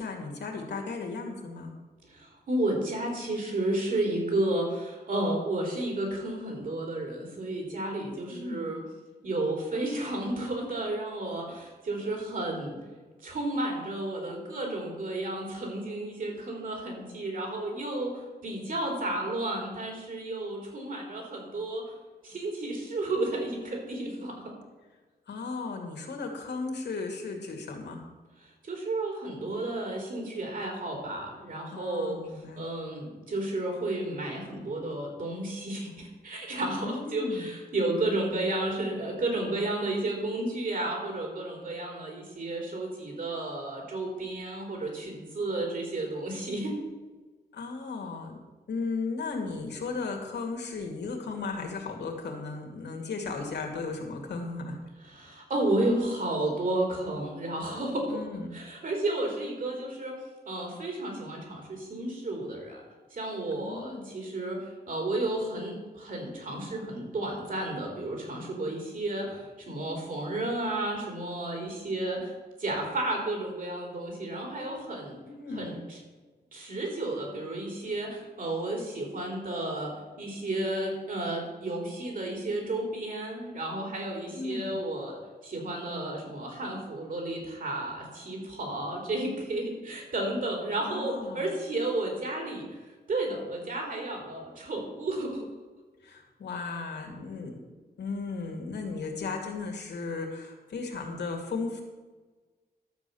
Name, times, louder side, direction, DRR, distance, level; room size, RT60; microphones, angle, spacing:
voice 1, 0.0-1.7 8.3-8.7 25.3-28.0 31.7-32.7 36.8-37.5 47.5-48.4 48.7-54.8 58.1-58.5 63.6-64.1 75.2-75.8 84.3-84.8 90.9-91.4 96.0-97.5 98.0-101.8, left 4 dB, 85° left, 2 dB, 2.4 m, -35 dB
voice 2, 2.1-8.8 9.2-12.8 13.2-21.9 22.2-24.5 28.6-32.2 32.6-46.8 55.0-58.2 58.5-60.2 60.5-62.8 63.1-72.3 72.6-75.2 75.5-76.0 76.5-95.5, right 2 dB, 55° right, 1 dB, 3.8 m, -32 dB
12.5 x 7.5 x 7.1 m, 1.3 s
wide cardioid pair, 140°, 17 cm